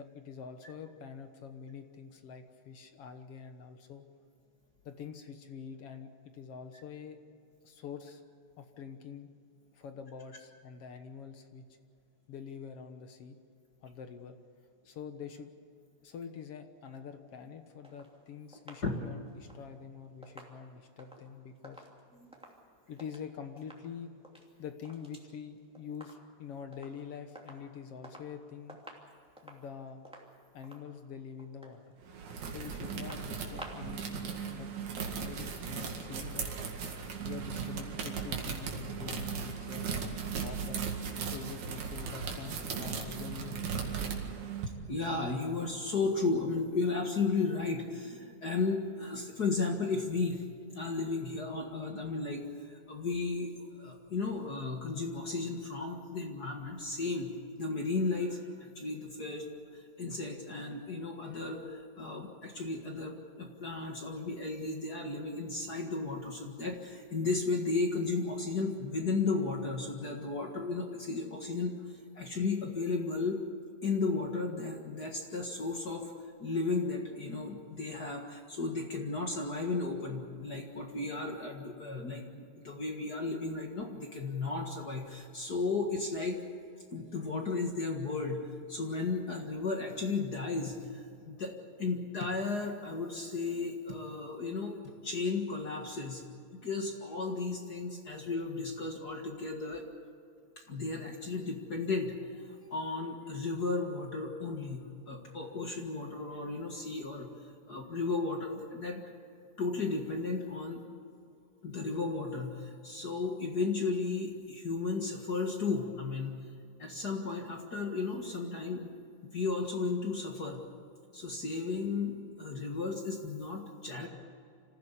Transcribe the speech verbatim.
It is also a planet for many things like fish, algae, and also the things which we eat. And it is also a source of drinking for the birds and the animals which they live around the sea or the river. So they should. So it is a, another planet for the things we should not destroy them or we should not disturb them because it is a completely the thing which we use in our daily life, and it is also a thing the animals they live in the water. So we should not disturb anything, but maybe not seeing that we are disturbing everything Yeah, you are so true. I mean, you're absolutely right. And uh, for example, if we are living here on Earth, I mean, like uh, we, uh, you know, uh, consume oxygen from the environment. Same, the marine life, actually, the fish, insects, and you know, other uh, actually other uh, plants or maybe algae, they are living inside the water. So that in this way, they consume oxygen within the water. So that the water, you know, oxygen, oxygen actually available in the water, then that's the source of living that you know they have. So they cannot survive in open like what we are uh, do- uh, like the way we are living right now, they cannot survive. So it's like the water is their world. So when a river actually dies, the entire, I would say, uh, you know chain collapses, because all these things, as we have discussed all together, they are actually dependent on river water only, uh, o- ocean water, or you know sea, or uh, river water, that totally dependent on the river water. So eventually human suffers too. I mean, at some point, after you know some time, we also going to suffer. So saving uh, rivers is not charity,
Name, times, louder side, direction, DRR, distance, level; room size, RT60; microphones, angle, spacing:
voice 1, 0.0-4.0 4.9-6.1 6.3-7.2 7.6-8.2 8.6-9.3 9.7-11.6 12.3-13.4 13.8-14.4 14.9-15.5 16.0-21.8 22.9-24.1 24.6-28.8 29.4-30.0 30.5-32.0 32.5-34.7 35.1-36.5 37.2-39.8 40.4-40.9 41.3-44.1, left 7 dB, 60° left, 7 dB, 2.0 m, -45 dB
sound 1, 17.8-23.3 23.6-23.9 24.2-25.3 25.6-26.4 26.7-27.0 27.4-28.4 28.7-34.0 34.3-34.4, equal, ahead, 2.4 m, -53 dB
sound 2, 32.0-44.7, right 6 dB, 80° right, 3.4 m, -37 dB
voice 2, 44.9-50.4 50.7-59.5 60.0-71.7 72.2-73.4 73.8-76.1 76.4-86.4 86.9-91.5 91.8-96.2 96.5-99.9 100.6-107.3 107.7-109.0 109.6-110.8 111.6-116.4 116.8-118.9 119.2-120.6 121.1-124.1, left 3 dB, 40° left, 2 dB, 1.9 m, -34 dB
26.5 x 15.5 x 8.3 m, 2.4 s
omnidirectional pair, 3.3 m